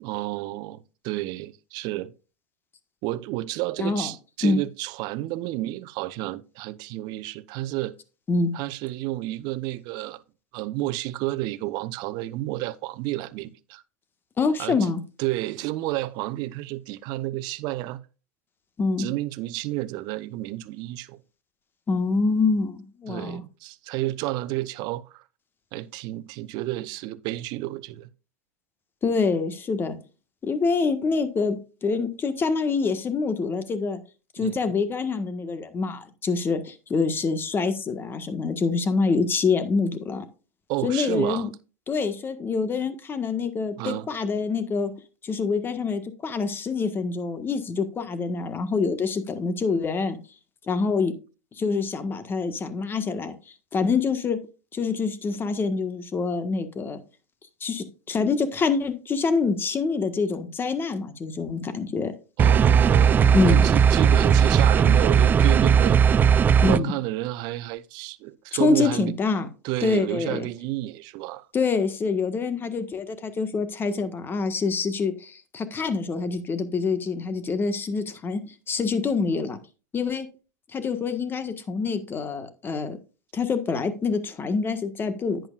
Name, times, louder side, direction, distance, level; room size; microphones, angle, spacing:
voice 1, 0.0-2.1 3.0-8.0 8.5-10.2 10.5-13.8 14.6-14.8 15.2-18.0 19.0-21.2 23.1-25.2 25.7-28.1 34.4-34.6 40.7-41.5 43.8-44.1 62.4-66.0 66.7-69.2 69.6-71.5, right 17 dB, 50° right, 0.8 m, -30 dB
voice 2, 3.8-4.1 4.4-4.6 8.3-8.5 14.4-15.0 18.8-19.1 21.9-23.4 29.0-30.0 30.4-34.0 34.3-40.2 40.8-41.5 41.9-44.9 45.2-50.2 50.7-51.1 51.6-53.4 53.7-54.4 54.7-57.0 57.6-62.1 63.3-63.7 66.6-66.9 68.6-69.5 69.8-70.4 71.5-78.4 78.7-79.6 79.9-80.3 80.7-83.0 83.3-85.4, left 4 dB, 25° left, 1.5 m, -26 dB
sound 1, 62.4-66.8, right 7 dB, 20° right, 0.4 m, -17 dB
10.5 x 9.0 x 2.4 m
hypercardioid pair, 105°, 9 cm